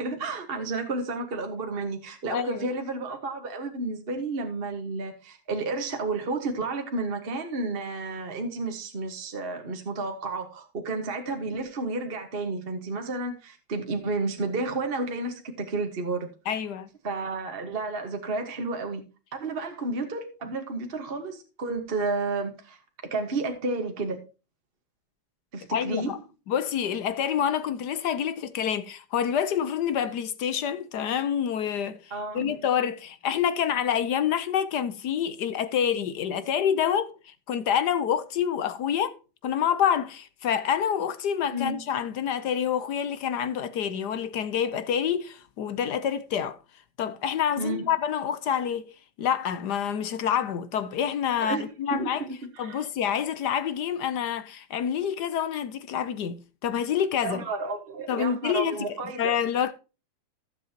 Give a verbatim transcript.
علشان آكل السمك الأكبر منّي. لأ وكان أيوه. فيها level بقى صعب أوي بالنسبة لي لمّا ال القرش أو الحوت يطلع لِك من مكان أنتِ مش مش مش متوقعاه، وكان ساعتها بيلِف ويرجع تاني، فأنتِ مثلًا تبقي ب مش مدّية إخوانا وتلاقي نفسِك اتّكلتِ برضه. أيوه. فلا، لأ، ذكريات حلوة أوي. قبل بقى الكمبيوتر، قبل الكمبيوتر خالص كنت كان في أتاري كده. أيوه تفتكريه؟ بُصّي الأتاري ما هو أنا كنت لسه هاجي لِك في الكلام، هو دلوقتي المفروض نبقى بلايستيشن تمام، والدنيا آه. اتطوّرت، إحنا كان على أيامنا إحنا كان في الأتاري، الأتاري دوّة كنت أنا وأختي وأخويا كنا مع بعض، فأنا وأختي ما كانش إمم. عندنا أتاري، هو أخويا اللي كان عنده أتاري، هو اللي كان جايب أتاري وده الأتاري بتاعه. طَب إحنا عاوزين إمم. نلعب أنا وأختي عليه، لأ ما مش هتلعبوا، طَب إحنا عايزين نلعب معاك، طَب بُصّي عايزة تلعبي game أنا اعملي لي كذا وأنا هادّيكِ تلعبي game، طَب هاتي لي يا كذا، نهار أبيض! طَب يا انزلي نهار أبيض! هاتي ك مقايضة. فاللي هو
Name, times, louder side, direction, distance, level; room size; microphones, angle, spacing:
voice 1, 0.0-16.3 17.0-19.0 19.3-22.8 23.0-24.2 25.5-26.2 32.1-32.5 41.5-41.8 47.6-47.9 51.4-51.6 51.9-52.1 52.5-52.9 57.2-59.3, right 3 dB, 30° right, 1.4 m, -31 dB
voice 2, 2.3-2.6 16.5-16.9 25.7-26.2 26.5-39.2 39.4-46.6 47.0-48.9 49.2-52.2 52.6-57.4 58.1-59.7, left 8 dB, 65° left, 1.2 m, -27 dB
15.0 x 7.7 x 2.9 m
omnidirectional pair, 2.2 m